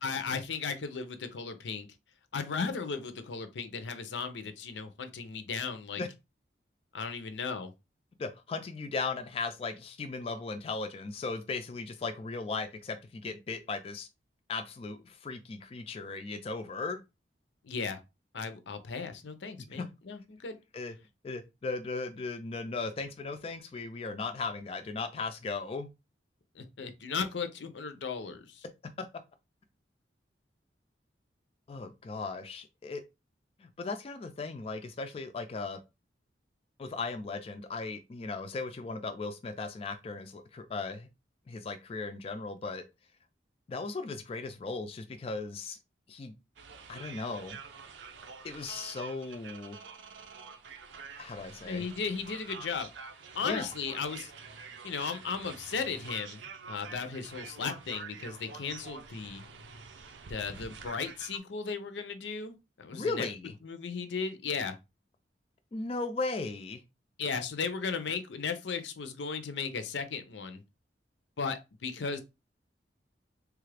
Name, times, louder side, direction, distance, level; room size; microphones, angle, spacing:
voice 1, 0.0-1.9 2.3-6.0 6.9-7.7 17.6-18.0 18.3-20.6 26.5-28.7 51.7-52.9 53.3-54.3 54.8-59.4 60.3-63.3 63.6-64.8 67.2-70.6 71.4-72.2, left 5 dB, 85° left, 0.5 m, -36 dB
voice 2, 8.2-14.1 14.5-17.0 19.7-19.9 20.7-20.9 21.2-25.9 29.0-29.1 31.7-33.0 33.6-35.8 36.8-41.1 41.5-42.9 43.7-45.8 46.1-46.3 46.9-47.6 48.4-49.8 51.2-51.9 53.4-53.7 62.9-63.5 65.7-66.8, left 3 dB, 30° left, 0.3 m, -37 dB
sound 1, 46.6-61.4, right 5 dB, 90° right, 0.5 m, -47 dB
3.1 x 2.4 x 3.3 m
head